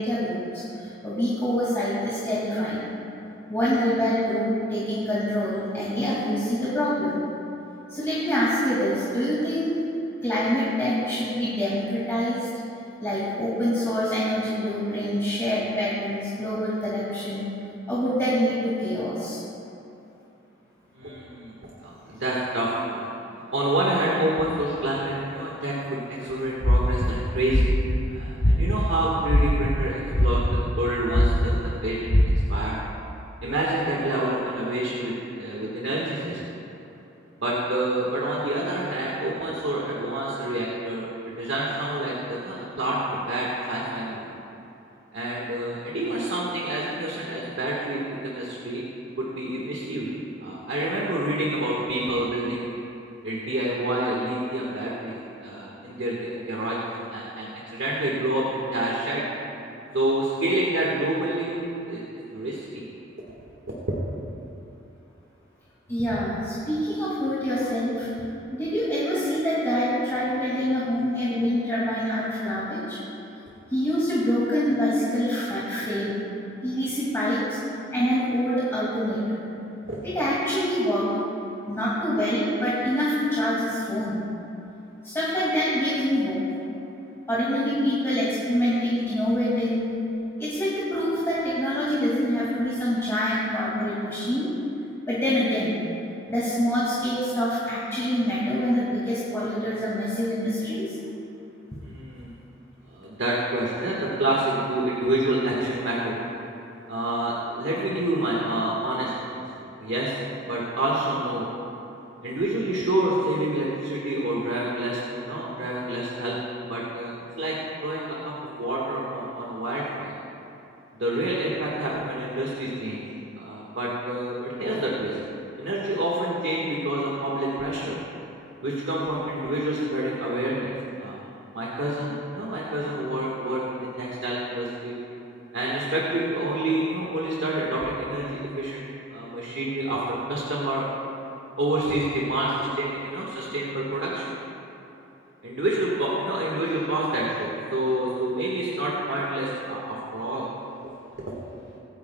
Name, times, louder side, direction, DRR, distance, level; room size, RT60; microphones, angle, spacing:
voice 1, 0.0-2.8 3.5-7.2 7.9-9.8 10.2-12.5 13.0-17.5 17.9-19.4 65.9-73.0 73.7-76.2 76.6-77.6 77.9-79.4 80.0-81.1 81.7-84.3 85.0-86.4 87.3-89.8 90.4-94.5 95.1-95.8 96.3-101.0, equal, 15° left, -10 dB, 2.3 m, -25 dB
voice 2, 20.9-21.5 21.8-23.1 23.5-27.7 28.1-30.4 30.8-32.1 32.5-32.8 33.4-36.6 37.4-44.3 45.1-48.8 49.2-50.1 50.4-52.7 53.2-59.3 59.9-62.0 62.3-62.8 63.9-64.0 79.8-80.0 101.8-102.3 102.9-106.2 106.9-109.5 109.8-110.2 110.5-111.5 112.2-116.4 116.7-117.5 117.8-118.3 118.6-120.2 121.0-123.0 123.3-125.2 125.6-128.0 128.6-134.9 135.5-138.8 139.1-140.9 141.6-144.3 145.4-150.4, right 1 dB, 80° right, -4 dB, 1.6 m, -28 dB
sound 1, 26.6-27.1 27.5-27.9 28.4-28.8 29.3-29.7 30.1-30.8 31.1-31.6 32.1-32.2, left 1 dB, 50° left, 1.3 m, -19 dB
25.0 x 9.6 x 2.3 m, 2.8 s
head